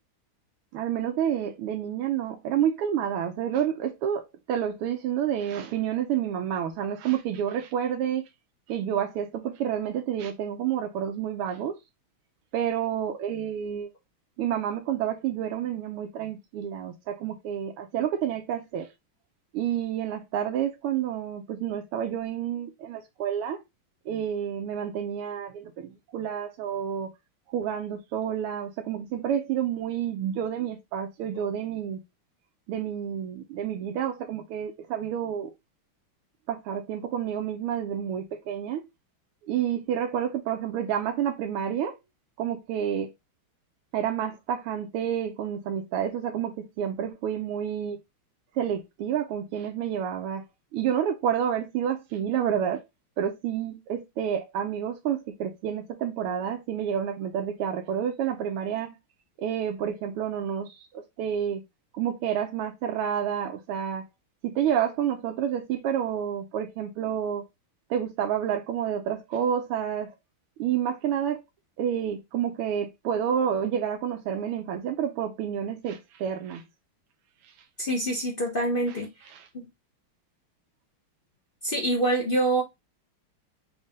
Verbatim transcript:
Al menos de de niña no, era muy calmada, o sea, lo esto te lo estoy diciendo de opiniones de mi mamá, o sea, no es como que yo recuerde que yo hacía esto, porque realmente te digo, tengo como recuerdos muy vagos, pero, eh, mi mamá me contaba que yo era una niña muy tranquila, o sea, como que hacía lo que tenía que hacer. Y en las tardes, cuando pues no estaba yo en, en la escuela, eh, me mantenía viendo películas o jugando sola, o sea, como que siempre he sido muy yo de mi espacio, yo de mi, de mi, de mi vida, o sea, como que he sabido pasar tiempo conmigo misma desde muy pequeña. Y sí recuerdo que, por ejemplo, ya más en la primaria, como que era más tajante con mis amistades, o sea, como que siempre fui muy selectiva con quienes me llevaba. Y yo no recuerdo haber sido así, la verdad, pero sí, este, amigos con los que crecí en esa temporada, sí me llegaron a comentar de que, ah, recuerdo que en la primaria, eh, por ejemplo, no nos, este, como que eras más cerrada, o sea, sí te llevabas con nosotros y así, pero, por ejemplo, te gustaba hablar como de otras cosas, y más que nada, eh, como que puedo llegar a conocerme en la infancia, pero por opiniones externas. Sí, sí, sí, totalmente. Sí, igual yo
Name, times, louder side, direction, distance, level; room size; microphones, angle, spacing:
voice 1, 0.7-8.3 8.7-11.8 12.5-13.9 14.4-18.9 19.5-23.6 24.1-27.1 27.5-32.0 32.7-35.5 36.5-38.9 39.4-42.0 42.4-43.1 43.9-48.0 48.5-50.4 50.7-52.8 53.2-59.0 59.4-61.6 61.9-64.1 64.4-67.4 67.9-70.1 70.6-71.4 71.8-76.6 77.4-77.5 78.9-79.0 79.3-79.5, right 9 dB, 90° right, 1.6 m, -29 dB
voice 2, 77.8-79.1 79.5-79.7 81.6-82.6, right 1 dB, 40° left, 0.8 m, -25 dB
5.3 x 2.7 x 3.6 m
omnidirectional pair, 2.4 m